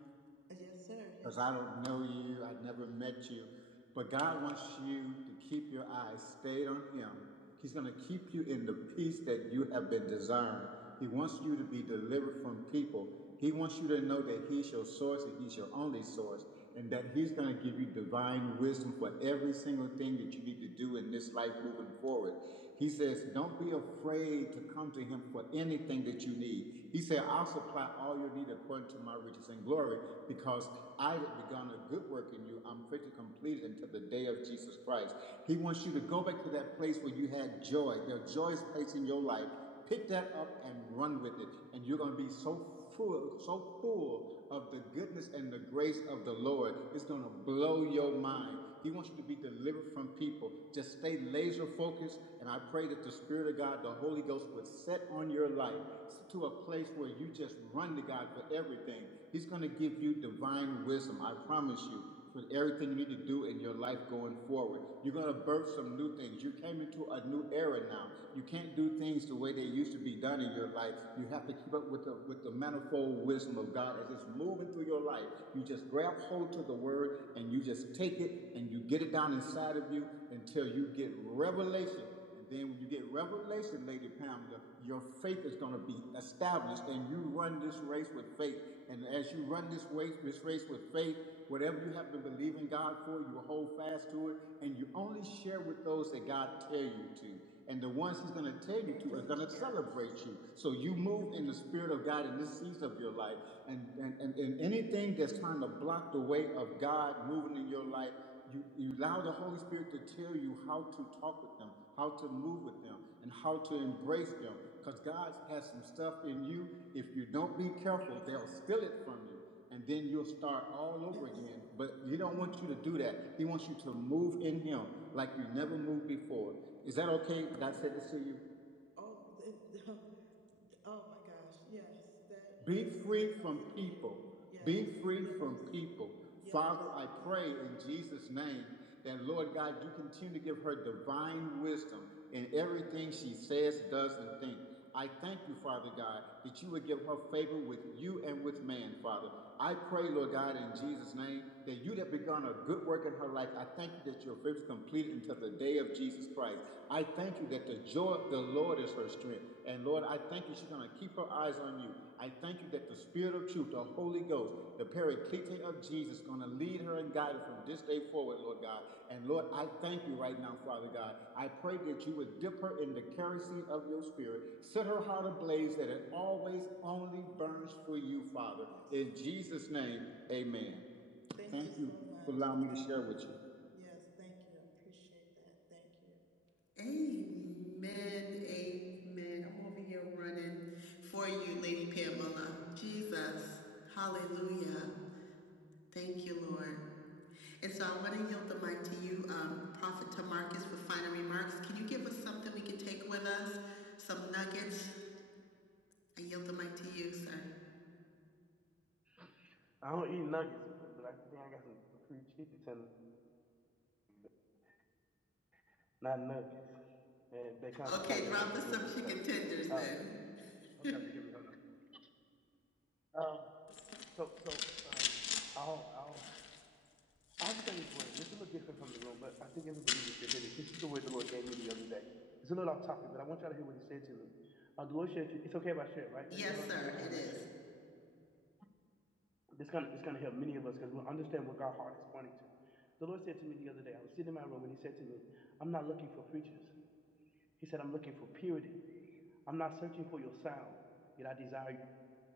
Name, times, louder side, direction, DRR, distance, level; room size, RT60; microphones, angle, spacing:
voice 1, 0.5-1.4 98.9-99.9 118.0-118.1 121.1-121.5 122.1-122.3 127.4-127.5 129.0-130.1 130.5-133.5 133.8-134.2 134.4-134.9 135.2-135.5 136.4-136.8 137.2-137.7 177.3-177.8 178.7-179.1 181.4-182.4 182.7-183.2 183.7-186.2, right 2 dB, 70° right, 3 dB, 2.5 m, -54 dB
voice 2, 1.2-3.5 3.9-7.2 7.6-10.7 11.0-13.1 13.4-16.4 16.7-26.6 26.9-30.0 30.3-30.7 31.0-39.5 39.9-41.5 41.7-42.6 42.9-44.2 44.5-48.6 48.8-55.8 56.1-59.1 59.3-62.0 62.3-75.3 75.5-82.1 82.3-88.6 88.9-91.2 91.5-94.4 94.6-97.4 97.7-103.4 103.7-108.1 108.5-114.6 114.8-116.7 116.9-119.4 119.7-124.9 125.1-126.5 126.8-128.4 132.7-134.2 134.7-136.1 136.5-138.7 139.0-142.1 142.3-144.6 144.9-149.3 149.6-159.4 159.6-161.9 162.2-164.5 164.8-180.8 181.5-181.9 182.3-183.4, right 2 dB, 30° right, 8 dB, 1.0 m, -40 dB
Wind instrument woodwind instrument, 156.7-160.7, equal, 40° left, 7.4 m, -59 dB
voice 3, 186.8-193.6 193.8-195.2 195.9-196.8 197.3-205.1 206.2-207.5 217.8-220.5 220.8-221.0 236.3-237.4, left 2 dB, 70° left, 1 dB, 3.2 m, -42 dB
voice 4, 209.1-211.8 212.1-212.9 214.1-214.3 216.0-216.6 217.3-219.2 219.7-220.0 220.9-221.6 223.1-223.5 224.2-225.2 225.5-226.2 227.4-232.1 232.4-234.3 234.5-237.4 239.5-242.3 243.0-246.6 247.6-248.7 249.5-250.8 251.2-251.8, equal, 5° right, 6 dB, 1.4 m, -45 dB
sound 1, 223.7-225.5 226.1-226.6 227.3-228.3 228.7-229.1 229.4-229.5 229.6-231.8, left 8 dB, 90° left, 1.6 m, -43 dB
20.5 x 20.5 x 8.5 m, 2.4 s
head